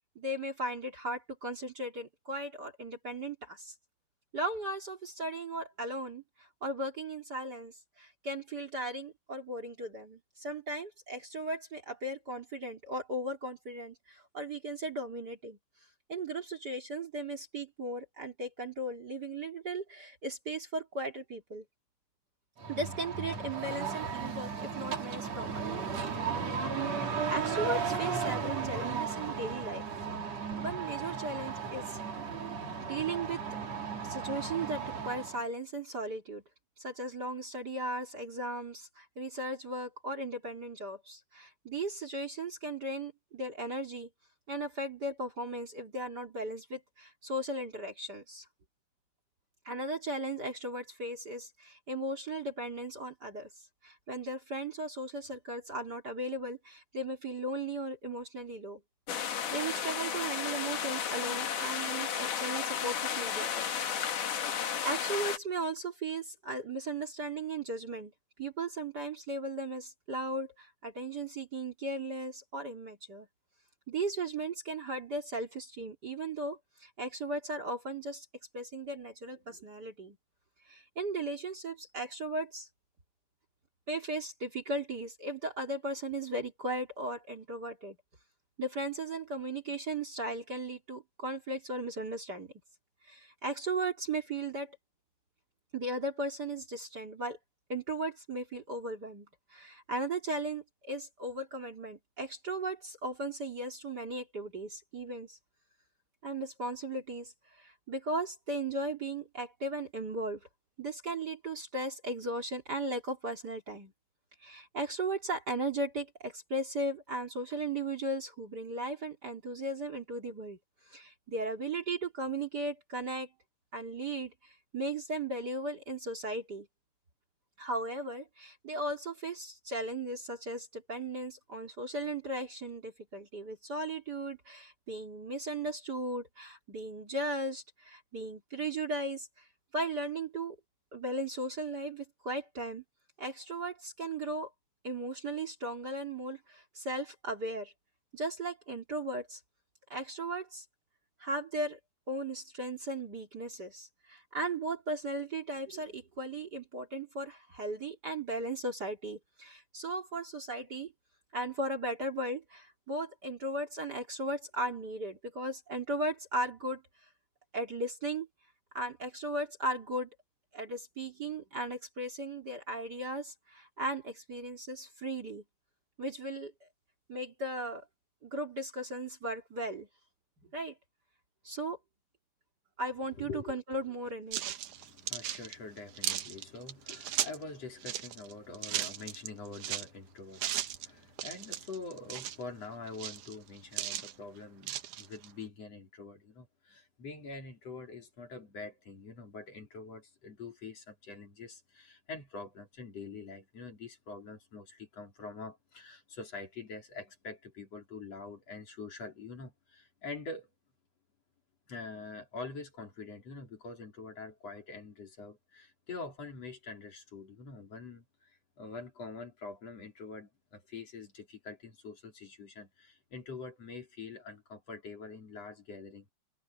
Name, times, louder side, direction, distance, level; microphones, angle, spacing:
voice 1, 0.1-3.7 4.3-15.6 16.1-21.6 22.7-25.9 26.8-29.8 30.3-32.0 32.8-33.4 34.0-36.4 36.8-44.1 44.5-48.4 49.6-53.5 53.8-58.8 59.2-63.6 64.2-64.4 64.8-68.1 68.4-73.3 73.9-78.3 78.5-80.2 80.7-82.7 83.9-88.0 88.6-92.5 93.1-94.8 95.7-97.4 97.7-105.4 106.2-110.5 110.8-113.9 114.4-120.6 120.9-123.3 123.7-126.7 127.6-139.3 139.7-140.6 140.9-142.8 143.2-144.5 144.8-147.7 148.1-149.4 149.9-150.6 151.2-151.8 152.1-160.9 161.3-166.8 167.5-168.3 168.7-170.1 170.5-175.4 176.0-176.7 177.1-177.8 178.2-179.9 180.5-180.8 181.4-181.8 182.8-184.6, right 2 dB, 35° right, 3.2 m, -37 dB
sound 1, 22.6-35.4, right 6 dB, 55° right, 4.3 m, -35 dB
Heavy Rain, 59.1-65.4, left 8 dB, 80° left, 3.5 m, -33 dB
voice 2, 183.2-183.6 184.6-210.5 211.7-226.1, left 3 dB, 55° left, 4.9 m, -45 dB
walking slow on stones, 184.3-187.4 187.8-189.9 190.3-190.9 191.2-192.4 192.9-194.1 194.6-195.3, right 12 dB, 85° right, 2.7 m, -36 dB
omnidirectional pair, 3.5 m